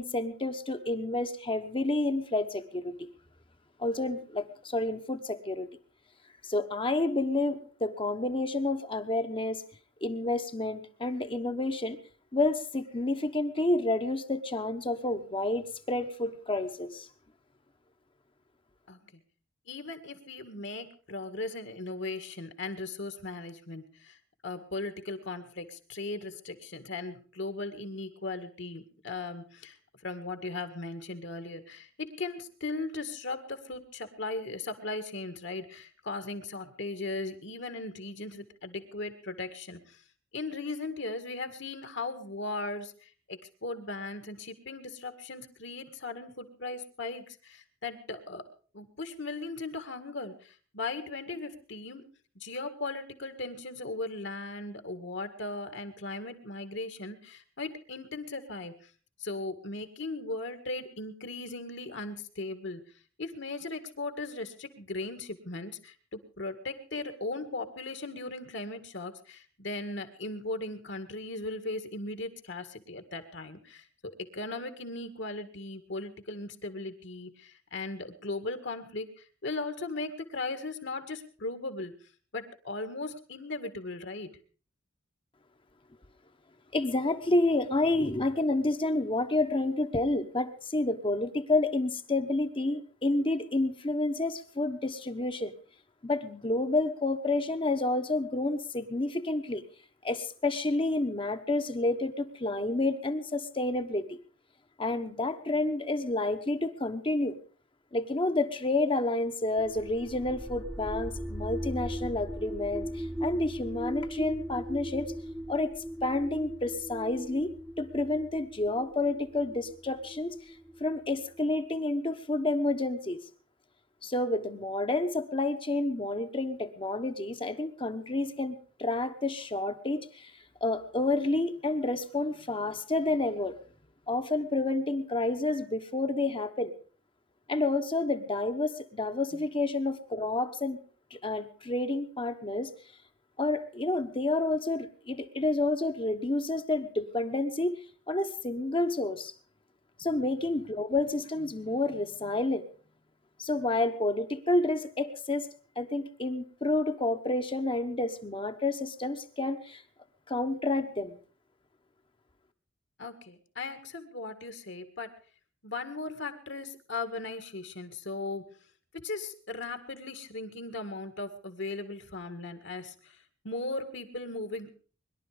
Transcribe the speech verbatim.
incentives to invest heavily in flood security, also in like sorry in food security. So I believe the combination of awareness, investment, and innovation will significantly reduce the chance of a widespread food crisis. Okay. Even if we make progress in innovation and resource management, uh, political conflicts, trade restrictions, and global inequality, um, from what you have mentioned earlier, it can still disrupt the food supply supply chains, right? Causing shortages even in regions with adequate protection. In recent years, we have seen how wars, export bans, and shipping disruptions create sudden food price spikes that uh, push millions into hunger. By twenty fifty, geopolitical tensions over land, water, and climate migration might intensify, so making world trade increasingly unstable. If major exporters restrict grain shipments to protect their own population during climate shocks, then importing countries will face immediate scarcity at that time. So, economic inequality, political instability, and global conflict will also make the crisis not just probable but almost inevitable, right? Exactly. I I can understand what you're trying to tell, but see, the political instability indeed influences food distribution. But global cooperation has also grown significantly, especially in matters related to climate and sustainability. And that trend is likely to continue. Like, you know, the trade alliances, regional food banks, multinational agreements, and the humanitarian partnerships are expanding precisely to prevent the geopolitical disruptions from escalating into food emergencies. So, with the modern supply chain monitoring technologies, I think countries can track the shortage uh, early and respond faster than ever, often preventing crises before they happen. And also, the diverse, diversification of crops and uh, trading partners, or you know, they are also it, it is also reduces the dependency on a single source, so making global systems more resilient. So while political risk exists, I think improved cooperation and smarter systems can counteract them. Okay, I accept what you say, but one more factor is urbanization. So, which is rapidly shrinking the amount of available farmland as more people moving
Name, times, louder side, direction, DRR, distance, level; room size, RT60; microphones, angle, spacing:
voice 1, 0.0-3.1 3.8-5.7 6.4-9.6 10.0-12.0 12.3-17.1 86.7-95.5 96.0-99.6 100.0-104.2 104.8-107.4 107.9-115.1 115.5-115.7 116.0-120.3 120.8-123.2 124.0-130.3 130.6-133.6 134.1-136.7 137.5-140.8 141.1-142.7 143.4-147.7 148.1-149.3 150.0-152.6 153.4-155.5 155.8-159.8 160.3-161.2, left 2 dB, 25° left, 8 dB, 1.0 m, -29 dB
voice 2, 18.9-19.2 19.7-24.2 24.4-29.8 30.0-40.0 40.3-48.5 48.7-52.0 52.4-58.9 59.2-62.8 63.2-81.9 82.3-84.3 163.0-165.1 165.6-168.5 169.0-174.7, left 3 dB, 60° left, 8 dB, 2.0 m, -38 dB
sound 1, 109.6-121.4, equal, 5° right, 0.8 m, -39 dB
22.0 x 11.5 x 5.0 m, 0.40 s
head